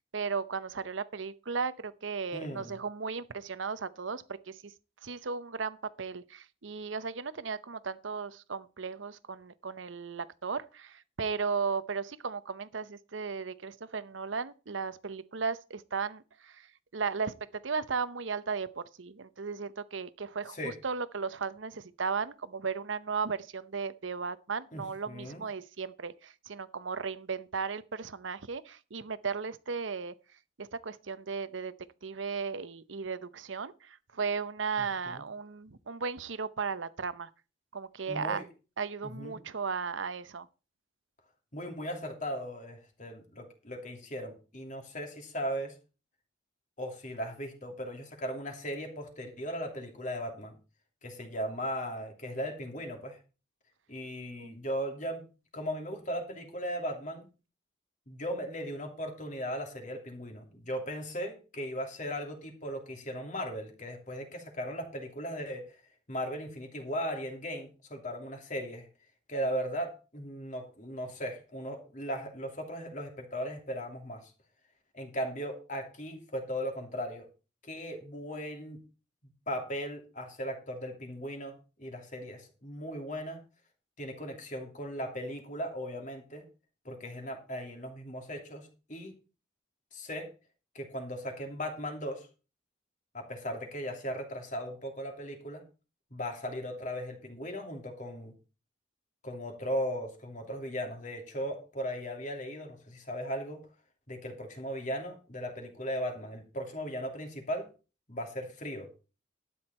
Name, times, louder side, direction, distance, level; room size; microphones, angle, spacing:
voice 1, 0.1-4.7 5.0-16.7 16.9-17.3 17.6-30.1 30.6-31.7 32.0-37.3 37.7-38.4 38.8-40.5 54.4-54.5, right 5 dB, 90° right, 0.8 m, -35 dB
voice 2, 2.3-2.8 20.5-20.7 24.7-25.4 34.8-35.2 38.1-38.5 39.0-39.4 41.5-45.7 46.8-50.6 51.0-53.2 53.9-55.2 55.5-57.3 58.1-65.8 66.1-68.9 69.3-74.3 74.9-77.3 77.6-78.8 79.5-83.4 84.0-86.4 86.8-89.2 89.9-90.3 90.7-92.3 93.1-95.6 96.1-98.3 99.2-103.6 104.1-107.7 108.1-108.9, equal, 40° left, 2.9 m, -37 dB
12.5 x 9.5 x 4.3 m
head